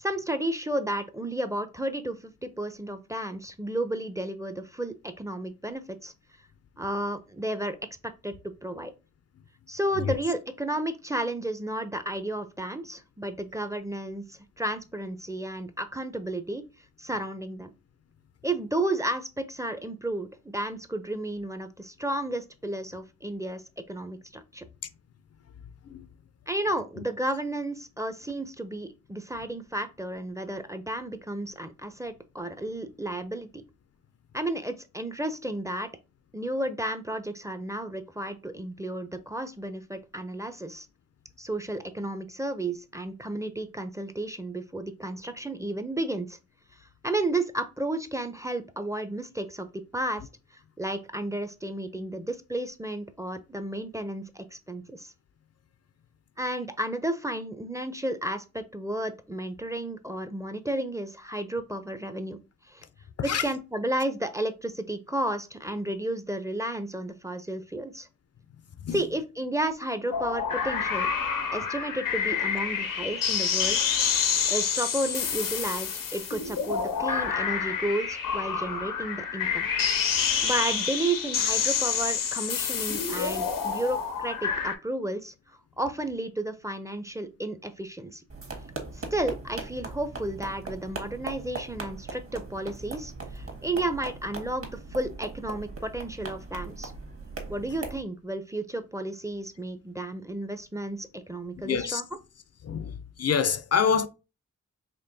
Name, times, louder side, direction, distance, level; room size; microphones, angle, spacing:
voice 1, 0.0-6.1 6.8-7.8 8.0-8.3 8.6-8.9 9.7-16.6 17.0-17.7 18.4-23.6 23.9-24.6 26.5-33.6 34.3-35.9 36.3-40.9 41.4-46.4 46.8-50.3 50.8-55.1 56.4-62.4 62.7-62.8 63.2-68.1 68.9-71.1 71.5-73.8 74.5-79.7 80.4-85.3 85.8-88.2 88.9-96.9 97.5-102.0, right 1 dB, 10° right, 0.5 m, -32 dB
sound 1, 70.1-84.7, left 7 dB, 85° left, 0.7 m, -28 dB
sound 2, 88.3-98.0, right 3 dB, 45° right, 1.3 m, -39 dB
voice 2, 101.6-102.0 102.6-104.1, left 7 dB, 50° left, 0.4 m, -27 dB
4.4 x 2.9 x 2.7 m
cardioid pair, 50°, 32 cm